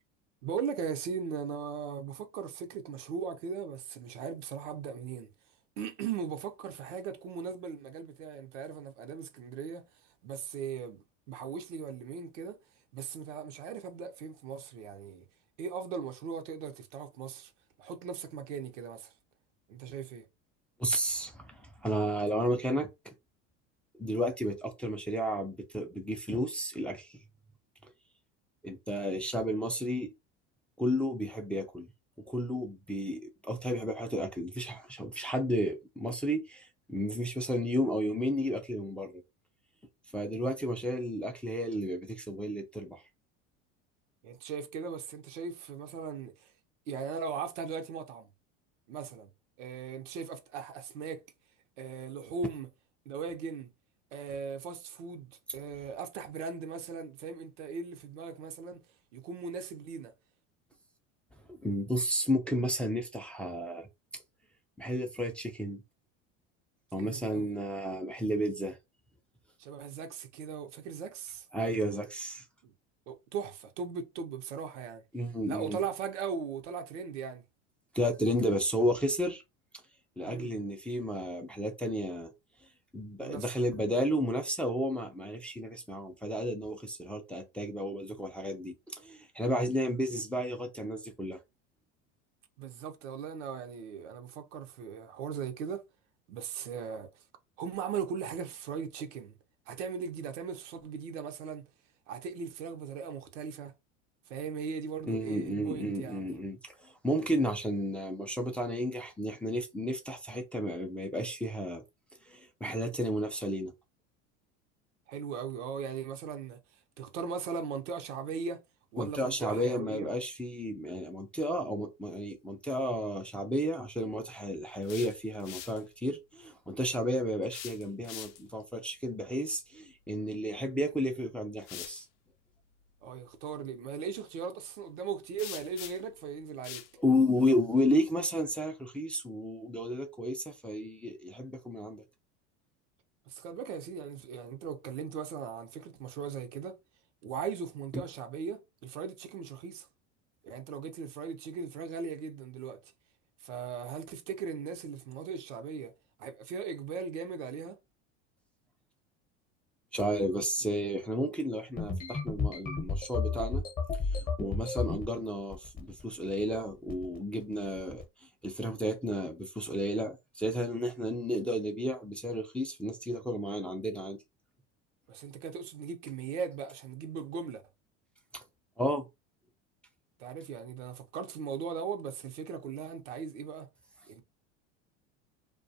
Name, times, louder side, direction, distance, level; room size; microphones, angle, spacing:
voice 1, 0.4-5.3 5.8-9.8 10.2-12.6 12.9-15.2 15.6-17.5 17.8-19.1 19.7-20.3 44.2-46.5 46.9-48.3 48.9-49.3 49.6-51.2 51.8-52.7 53.1-53.7 54.1-58.8 59.1-60.1 67.0-67.5 69.6-71.5 72.6-72.7 73.1-75.0 75.5-77.4 80.2-80.5 83.2-83.5 92.6-95.8 96.3-97.1 97.6-99.3 99.7-101.6 102.1-103.7 104.3-106.3 115.1-116.6 117.0-118.6 118.9-120.1 133.0-136.8 143.3-146.8 147.2-149.9 150.4-152.8 153.4-155.9 156.2-157.8 175.1-177.6 180.2-183.7 184.1-184.2, right 6 dB, 85° right, 0.7 m, -38 dB
voice 2, 20.8-23.1 24.0-27.2 28.6-30.1 30.8-31.9 32.3-39.2 40.1-43.0 61.5-63.9 64.8-65.8 66.9-68.8 71.5-72.4 75.1-75.8 77.9-79.4 80.2-82.3 82.9-91.4 105.1-111.8 112.3-113.7 119.0-132.1 137.0-142.0 159.9-163.6 164.1-168.0 168.4-174.2 178.3-178.4 178.8-179.0, equal, 5° left, 0.3 m, -32 dB
sound 1, 124.6-125.8 127.4-128.6 130.7-130.8 131.6-132.0 135.4-136.2 136.6-136.9, left 12 dB, 80° left, 0.5 m, -44 dB
sound 2, 161.8-165.1 165.5-166.0 166.3-166.6 166.9-167.2 167.8-168.0, left 4 dB, 25° left, 0.8 m, -33 dB
2.3 x 2.2 x 2.6 m
supercardioid pair, 95°, 35 cm